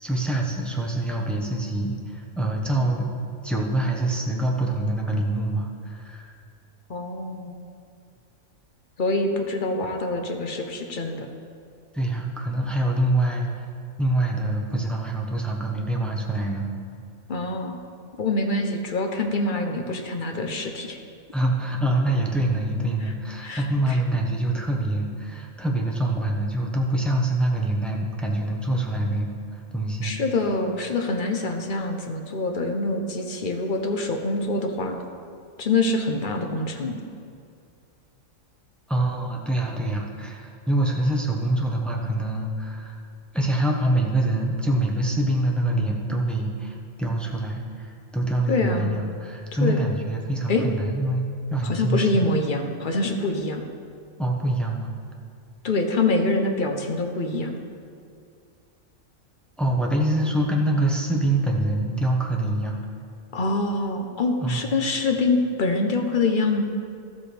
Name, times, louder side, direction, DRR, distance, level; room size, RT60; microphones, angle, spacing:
voice 1, 0.0-3.1 3.4-6.3 11.9-13.5 14.0-16.7 21.3-30.2 38.9-43.0 43.3-52.1 54.2-54.9 59.6-62.8 64.4-64.6, right 1 dB, ahead, -1 dB, 0.8 m, -25 dB
voice 2, 6.9-7.6 9.0-11.3 17.3-17.8 18.2-21.0 23.0-23.1 23.4-24.0 30.0-35.0 35.6-37.0 48.5-48.9 49.5-49.8 50.5-50.6 51.6-53.6 55.6-57.6 63.3-66.6, left 2 dB, 45° left, 4 dB, 0.8 m, -25 dB
13.0 x 7.8 x 3.3 m, 2.3 s
omnidirectional pair, 1.4 m